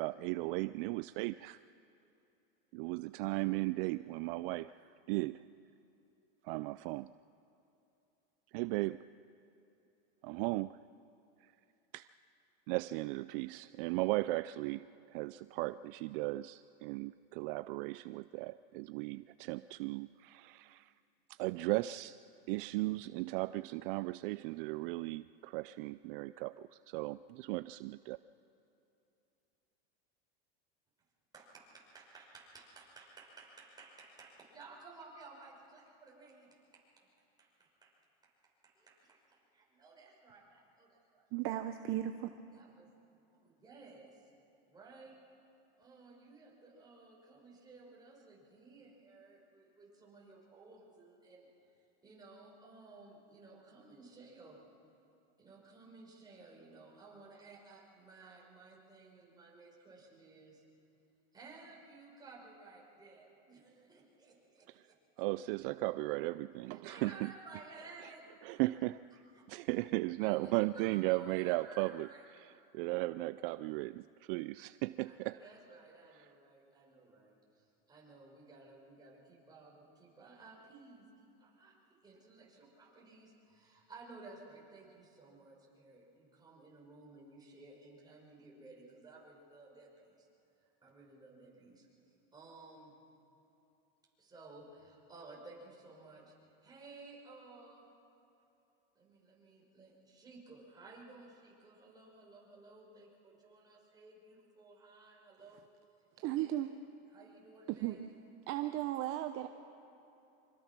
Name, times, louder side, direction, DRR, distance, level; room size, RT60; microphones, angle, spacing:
voice 1, 0.0-1.6 2.7-4.7 5.1-5.4 6.4-7.1 8.5-9.0 10.2-10.8 11.4-11.5 11.9-12.1 12.7-20.9 21.3-22.2 22.5-28.2 64.7-64.8 65.2-67.3 68.4-69.0 69.5-72.1 72.3-75.4, right 20 dB, 60° right, 15 dB, 0.4 m, -36 dB
voice 2, 31.3-37.1 37.4-37.9 38.2-38.3 38.6-39.4 39.8-40.4 40.8-41.3 42.5-42.9 43.4-44.3 44.7-45.2 45.8-51.7 52.0-54.6 55.4-60.6 61.3-65.0 66.7-68.3 68.5-68.7 69.3-69.5 70.2-72.6 75.0-90.3 90.6-93.0 94.2-97.9 99.0-105.7 106.2-106.5 107.1-108.0, right 3 dB, 15° right, -3 dB, 5.6 m, -56 dB
voice 3, 41.3-42.3 106.2-106.7 107.7-108.0 108.5-109.5, right 13 dB, 45° right, 8 dB, 0.8 m, -35 dB
25.0 x 25.0 x 6.1 m, 2.9 s
supercardioid pair, 140°, 30 cm